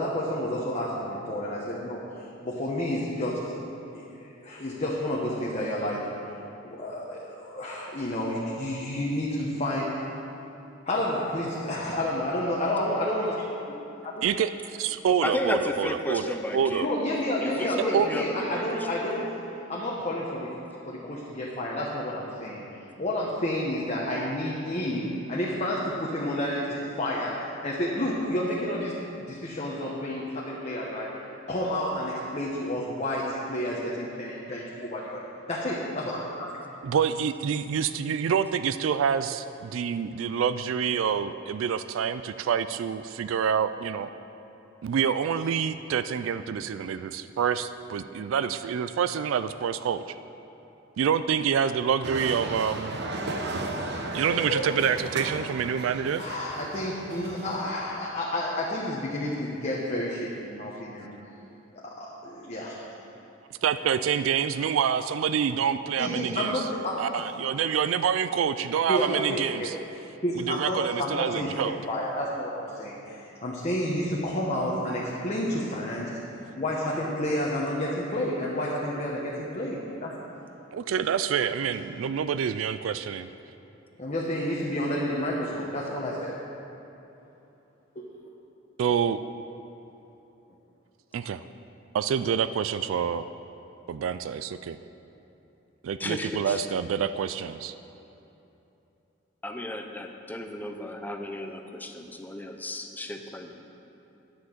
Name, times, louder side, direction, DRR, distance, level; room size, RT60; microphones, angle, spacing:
voice 1, 0.0-2.0 2.4-3.4 3.9-6.0 6.6-10.0 10.9-13.5 14.1-14.2 16.8-19.3 19.7-20.5 20.9-22.6 23.0-31.1 31.5-35.2 35.5-36.5 56.2-61.1 62.0-62.8 66.0-67.0 68.9-69.7 70.2-76.2 76.6-80.2 84.0-86.4, left 1 dB, 35° left, -5 dB, 1.1 m, -30 dB
voice 2, 14.2-16.9 17.9-18.1 36.8-44.1 44.8-50.1 51.0-53.0 54.1-56.2 63.6-66.7 67.0-69.8 70.4-71.8 80.7-83.3 88.8-89.2 91.1-91.4 91.9-93.3 93.9-94.8 95.8-97.7, right 7 dB, 85° right, 12 dB, 0.3 m, -27 dB
voice 3, 15.2-17.0 17.4-19.1 96.0-96.6 99.4-103.5, left 1 dB, 10° left, 4 dB, 0.6 m, -33 dB
sound 1, 52.0-57.7, right 2 dB, 60° right, 0.8 m, -34 dB
10.0 x 6.3 x 7.2 m, 3.0 s
head